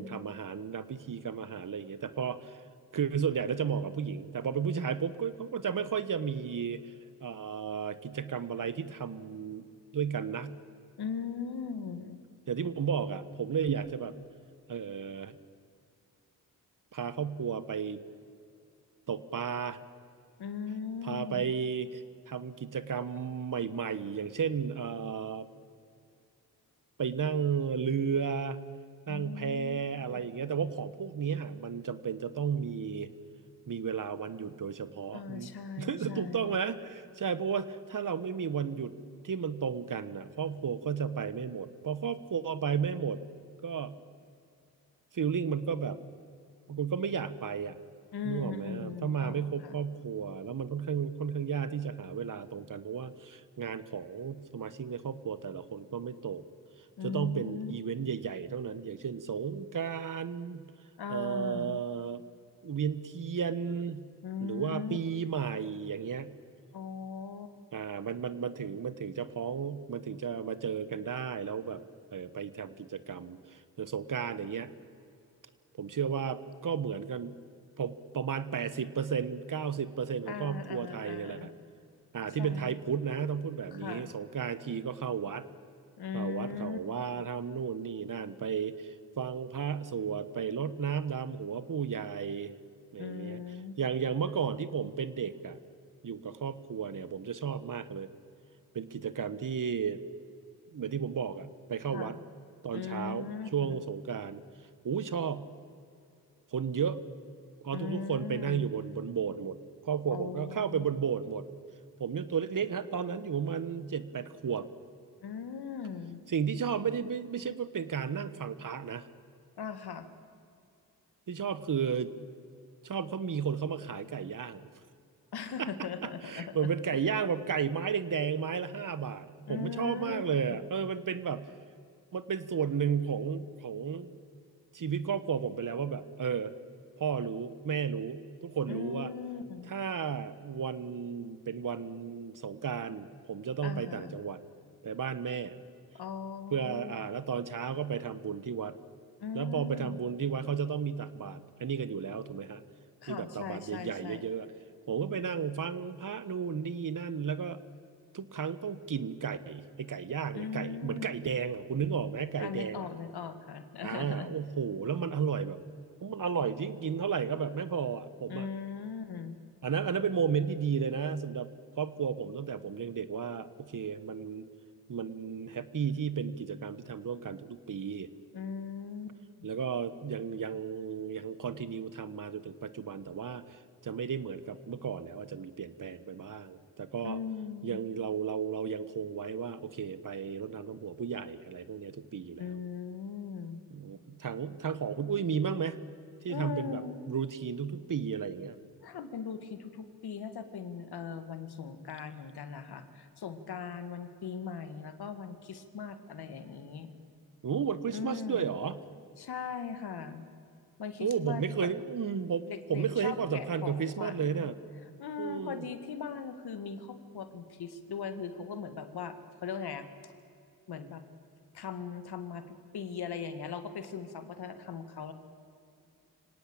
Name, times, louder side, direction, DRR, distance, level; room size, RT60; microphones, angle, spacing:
voice 1, 0.0-2.6 2.9-6.9 7.2-9.7 9.9-10.6 12.5-14.1 14.7-15.4 16.9-18.0 19.1-19.8 21.0-25.5 27.0-28.6 29.1-33.1 33.7-38.9 39.2-43.2 43.6-44.0 45.1-46.0 46.7-47.8 48.2-56.4 57.0-60.7 61.1-62.2 62.6-64.1 64.4-66.3 67.7-71.8 72.1-74.7 75.8-77.3 77.8-81.5 82.1-85.5 86.1-92.6 92.9-93.4 93.8-95.6 96.0-98.1 98.7-100.0 100.7-102.2 102.6-104.4 104.8-105.5 106.5-107.0 107.6-109.6 109.8-111.4 112.0-114.7 116.3-119.1 121.3-122.1 122.8-124.6 125.6-125.7 126.0-131.5 132.1-134.1 134.7-136.5 137.0-139.1 139.7-144.4 144.8-145.6 146.5-148.8 149.3-152.6 153.1-154.5 154.9-157.6 158.1-162.9 163.8-165.6 166.0-168.5 169.6-174.5 174.9-178.1 179.4-187.2 187.6-192.5 193.7-195.8 196.2-196.8 197.1-198.6 207.4-208.8 211.0-214.6 215.2-215.6, right 7 dB, 55° right, 15 dB, 1.3 m, -33 dB
voice 2, 11.0-12.2 20.4-21.5 29.1-29.8 30.1-30.2 35.1-36.6 48.1-49.8 57.0-57.7 58.0-58.1 61.0-61.8 64.2-65.0 66.7-67.5 80.3-81.5 82.4-82.7 83.7-84.1 86.0-86.8 87.1-87.3 93.0-93.8 101.9-102.2 102.7-103.8 107.7-108.7 110.1-110.9 115.2-116.2 119.6-120.1 125.3-126.5 129.5-130.2 130.5-130.6 138.7-139.7 143.6-144.2 145.9-147.0 149.2-150.0 153.0-154.2 160.3-161.1 162.4-164.4 168.3-169.4 178.3-179.5 187.0-187.8 192.4-193.6 196.3-197.0 198.8-206.9 207.9-208.4 209.2-210.2 210.8-211.7 212.5-214.5 215.0-219.2 219.4-219.9 220.7-221.0 221.5-225.1, left 6 dB, 75° left, 10 dB, 1.9 m, -39 dB
24.5 x 18.0 x 8.8 m, 2.5 s
supercardioid pair, 45°, 39 cm